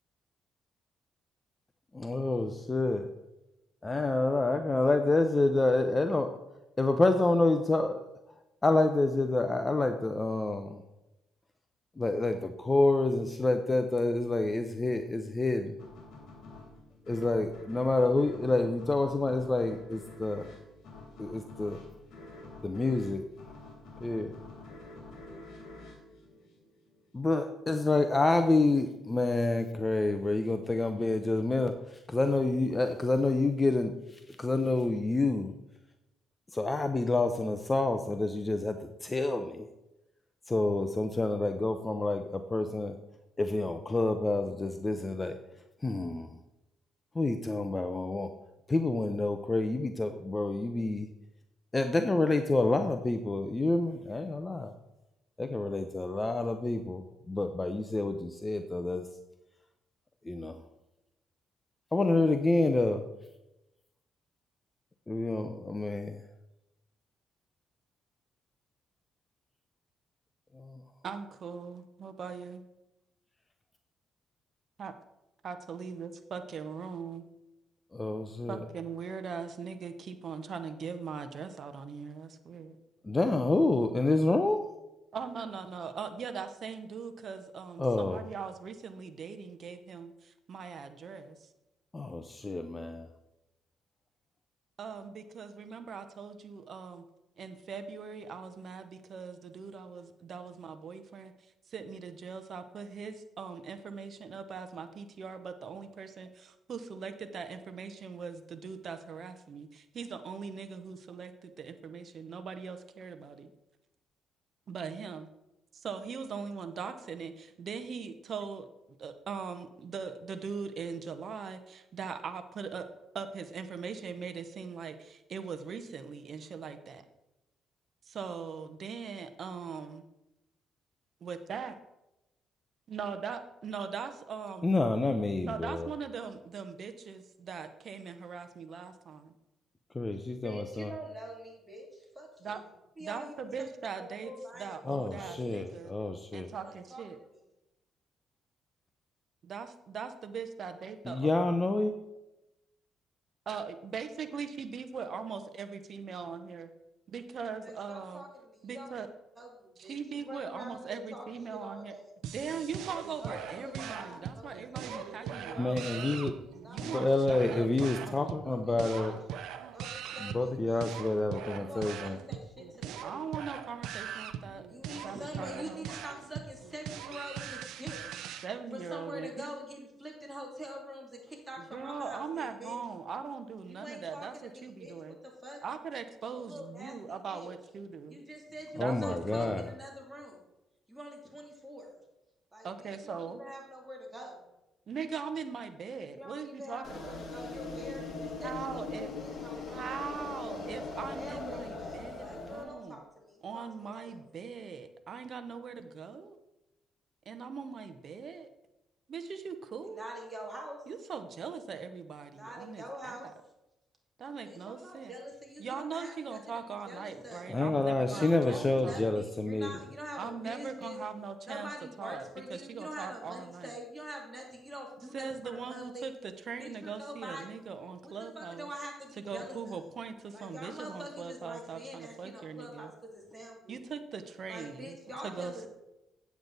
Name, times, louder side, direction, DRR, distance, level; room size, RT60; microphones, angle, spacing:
voice 1, 1.9-3.1 3.8-6.4 6.8-8.1 8.6-10.8 12.0-15.8 17.1-20.5 21.2-21.8 22.6-23.3 24.0-24.4 27.1-35.5 36.5-39.7 40.5-43.0 43.4-45.4 45.8-46.3 47.1-48.3 48.7-51.1 51.7-54.7 55.4-59.1 60.2-60.6 61.9-63.1 65.1-66.2 70.5-70.8 77.9-78.6 83.0-84.7 87.8-88.2 91.9-93.1 134.6-135.9 139.9-140.9 144.8-146.5 151.0-151.9 165.6-166.4 166.8-169.1 170.2-172.2 188.8-189.6 217.5-219.8, left 2 dB, 20° left, 8 dB, 0.7 m, -28 dB
sound 1, 15.8-27.1, left 2 dB, 70° left, 2.9 m, -49 dB
voice 2, 71.0-72.6 74.8-74.9 75.4-77.3 78.5-82.8 85.1-91.5 94.8-97.0 97.4-101.3 101.7-113.5 114.7-115.3 115.7-118.7 119.0-122.9 123.1-127.0 128.0-130.0 131.2-131.7 132.9-134.7 135.4-139.3 142.4-142.6 143.0-144.3 144.6-145.9 146.3-147.2 149.4-151.3 153.5-156.7 157.1-158.2 158.6-159.1 159.8-161.9 162.2-166.2 166.7-168.6 173.0-174.7 174.9-175.9 178.4-179.5 181.6-185.2 185.6-188.2 188.7-189.6 192.6-193.4 194.9-197.2 198.4-199.1 199.7-203.0 203.4-206.4 207.3-208.5 209.1-210.1 210.9-213.3 214.2-215.1 215.6-219.0 220.2-221.7 222.0-223.7 225.1-228.7 229.2-232.9 233.7-235.0 235.2-235.7, right 6 dB, 55° right, 8 dB, 0.8 m, -41 dB
voice 3, 140.4-142.6 143.0-143.3 143.9-145.6 146.5-147.4 157.6-159.0 159.4-162.1 163.2-166.0 166.6-167.0 168.4-170.8 171.6-173.1 174.7-178.3 178.7-182.8 183.7-185.6 186.3-187.5 188.1-190.4 190.9-192.0 192.5-194.4 196.1-199.9 201.1-204.2 209.8-210.8 212.3-213.3 214.4-217.5 218.1-221.0 221.5-226.0 226.6-227.5 228.0-229.8 230.3-233.8 234.5-235.7, equal, 15° right, -1 dB, 2.9 m, -45 dB
sound 2, 162.2-178.5, right 9 dB, 85° right, 0.5 m, -41 dB
sound 3, 196.8-202.6, left 3 dB, 55° left, 1.8 m, -40 dB
8.7 x 8.2 x 4.0 m, 0.92 s
cardioid pair, 90°, 0 cm